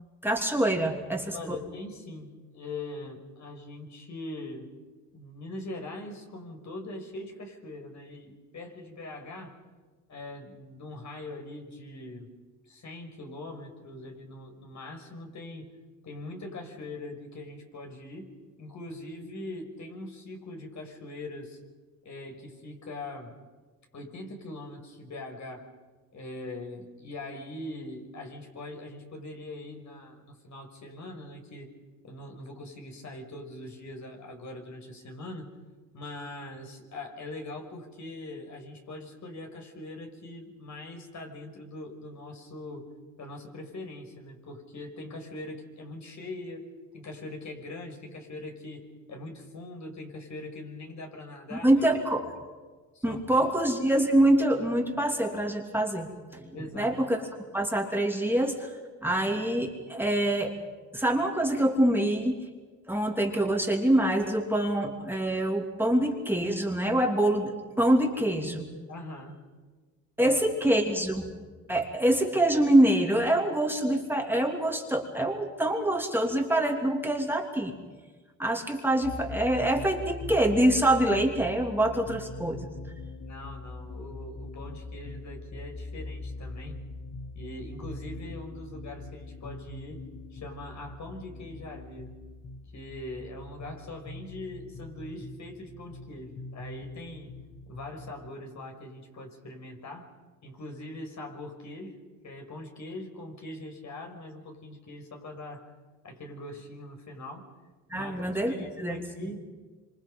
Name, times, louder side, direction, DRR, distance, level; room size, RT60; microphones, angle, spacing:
voice 1, 0.2-1.6 51.5-52.3 53.0-56.5 56.8-57.2 57.5-58.7 59.0-60.5 60.9-62.4 62.9-68.7 70.2-71.2 71.7-77.7 78.4-82.7 107.9-109.0, right 1 dB, 5° right, 1 dB, 3.1 m, -25 dB
voice 2, 1.3-4.7 5.1-9.6 10.1-12.3 12.7-15.7 16.0-18.3 18.6-21.6 22.0-23.4 23.9-25.7 26.1-31.7 32.0-35.5 35.9-42.9 43.2-46.6 46.9-51.7 52.9-53.5 56.5-57.0 68.9-69.4 70.2-70.4 83.2-86.8 87.4-90.0 90.3-92.1 92.7-97.3 97.7-100.1 100.4-102.0 102.2-105.7 106.0-107.5 107.9-109.4, left 2 dB, 50° left, 3 dB, 6.0 m, -42 dB
sound 1, 79.0-98.3, left 2 dB, 30° left, 2.1 m, -42 dB
26.5 x 26.0 x 5.5 m, 1.4 s
cardioid pair, 95°, 37 cm